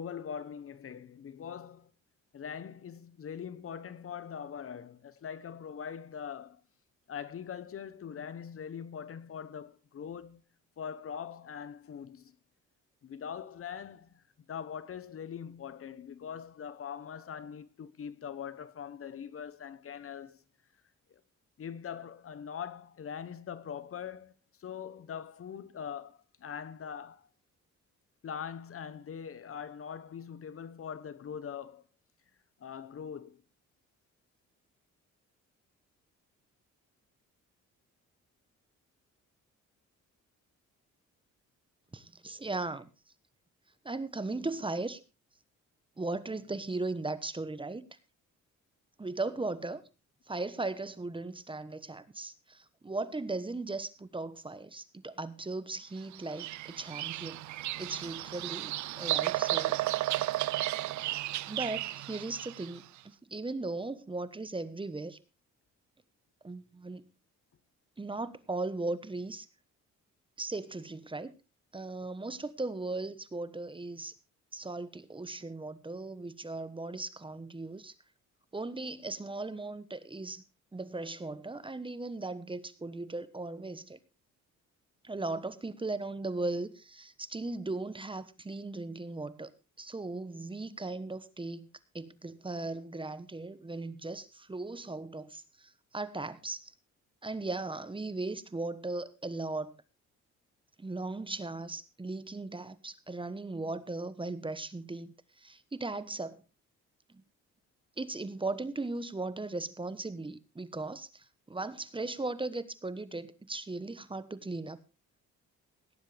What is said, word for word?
global warming effect because rain is really important for the our earth. It's like a provide the agriculture to rain is really important for the growth for crops and foods. Without rain the water is really important because the farmers are need to keep the water from the rivers and canals. If the pro- uh, not rain is the proper, so the food uh, and the plants and they are not be suitable for the grow the uh, growth. Yeah. And coming to fire, water is the hero in that story, right? Without water, firefighters wouldn't stand a chance. Water doesn't just put out fires, it absorbs heat like a champion. It's literally a lifesaver. But here is the thing, even though water is everywhere, um, not all water is safe to drink, right? Uh, most of the world's water is salty ocean water, which our bodies can't use. Only a small amount is the fresh water, and even that gets polluted or wasted. A lot of people around the world still don't have clean drinking water. So we kind of take it gr- for granted when it just flows out of our taps. And yeah, we waste water a lot. Long showers, leaking taps, running water while brushing teeth. It adds up. It's important to use water responsibly because once fresh water gets polluted, it's really hard to clean up.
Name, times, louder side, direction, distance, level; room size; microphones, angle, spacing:
voice 1, 0.0-1.9 2.3-6.6 7.1-10.4 10.8-12.3 13.0-14.2 14.5-20.4 21.1-21.2 21.6-24.3 24.6-27.3 28.2-31.8 32.6-33.4, left 7 dB, 45° left, 1.0 m, -42 dB
voice 2, 41.9-42.9 43.8-45.0 46.0-47.9 49.0-49.8 50.3-57.5 57.8-59.8 61.5-65.2 66.4-67.0 68.0-69.5 70.4-71.3 71.7-74.1 74.5-77.9 78.5-80.4 80.7-84.0 85.0-89.5 89.8-91.7 91.9-96.7 97.2-99.8 100.8-106.4 107.1-107.2 108.0-114.8, right 2 dB, 15° right, 1.1 m, -37 dB
Bird vocalization bird call bird song, 56.1-62.8, right 16 dB, 75° right, 0.5 m, -33 dB
18.0 x 10.0 x 3.4 m
cardioid pair, 90°, 30 cm